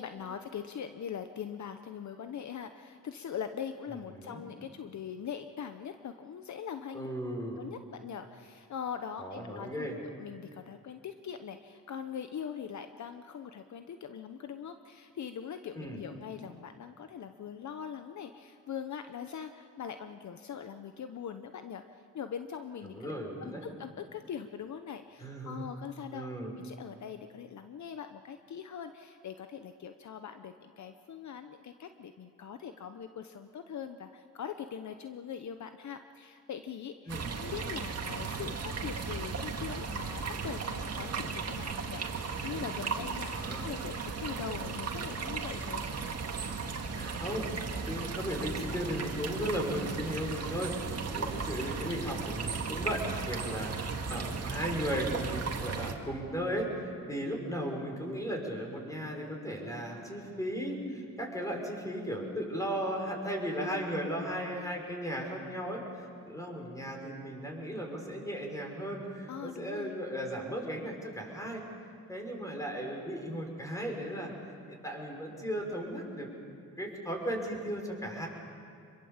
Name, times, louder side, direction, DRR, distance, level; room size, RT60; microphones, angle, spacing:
voice 1, 0.0-7.1 7.6-9.9 10.2-23.1 23.4-23.5 23.8-43.9 44.2-45.8 51.1-51.4 69.3-70.0, left 8 dB, 60° left, 8 dB, 1.0 m, -42 dB
voice 2, 3.9-4.4 6.9-7.6 9.2-10.0 15.7-16.0 22.8-23.6 25.2-25.6 26.1-26.5 37.1-37.7 43.2-43.7 46.9-47.5 47.9-50.7 51.1-53.7 54.1-71.7 72.1-74.3 74.7-76.3 76.6-78.3, equal, 10° left, 1 dB, 6.0 m, -36 dB
sound 1, 37.1-55.9, right 5 dB, 50° right, 2.2 m, -36 dB
26.0 x 22.5 x 7.4 m, 2.3 s
cardioid pair, 85°, 32 cm